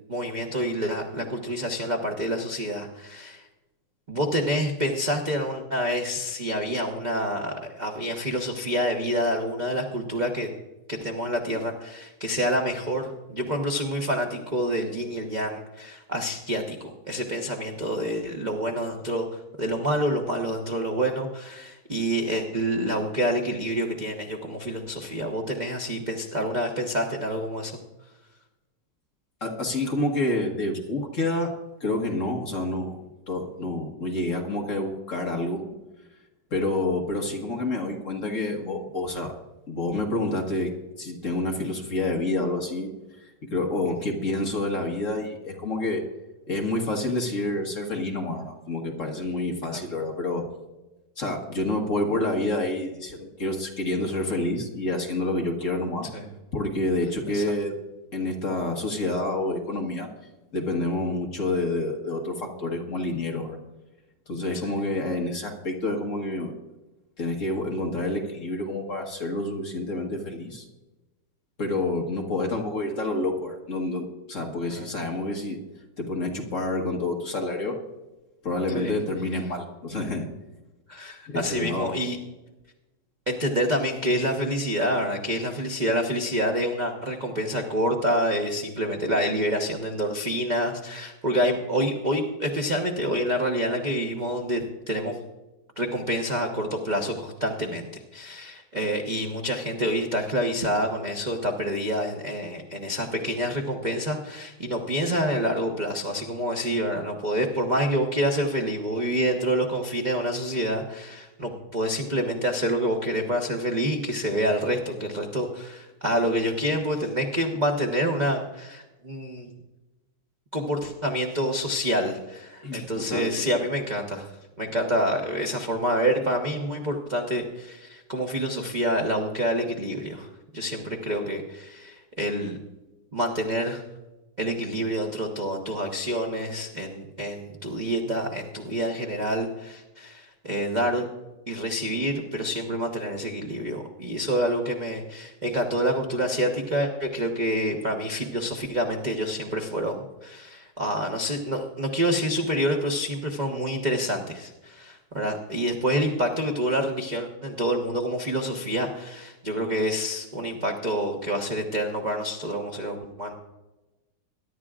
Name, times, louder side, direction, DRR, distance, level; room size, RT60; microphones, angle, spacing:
voice 1, 0.1-3.5 4.1-10.5 10.9-27.7 49.7-49.8 56.1-56.3 57.3-57.6 64.6-64.7 74.7-74.9 78.7-79.0 80.9-82.2 83.3-95.2 95.8-97.8 98.1-119.5 120.5-124.3 124.6-130.3 130.5-132.6 133.1-133.8 134.4-141.1 141.5-163.3, equal, 35° right, 0 dB, 0.8 m, -27 dB
voice 2, 29.4-31.5 31.8-35.6 36.5-39.3 39.7-40.7 41.0-42.9 43.5-46.0 46.5-50.5 51.2-56.1 56.5-57.7 58.1-60.1 60.5-63.6 64.3-66.5 67.2-70.7 71.6-75.6 76.0-77.8 78.4-80.3 81.3-82.0 122.6-123.4, left 2 dB, 40° left, 1 dB, 1.6 m, -28 dB
22.5 x 11.5 x 2.4 m, 1.1 s
omnidirectional pair, 2.2 m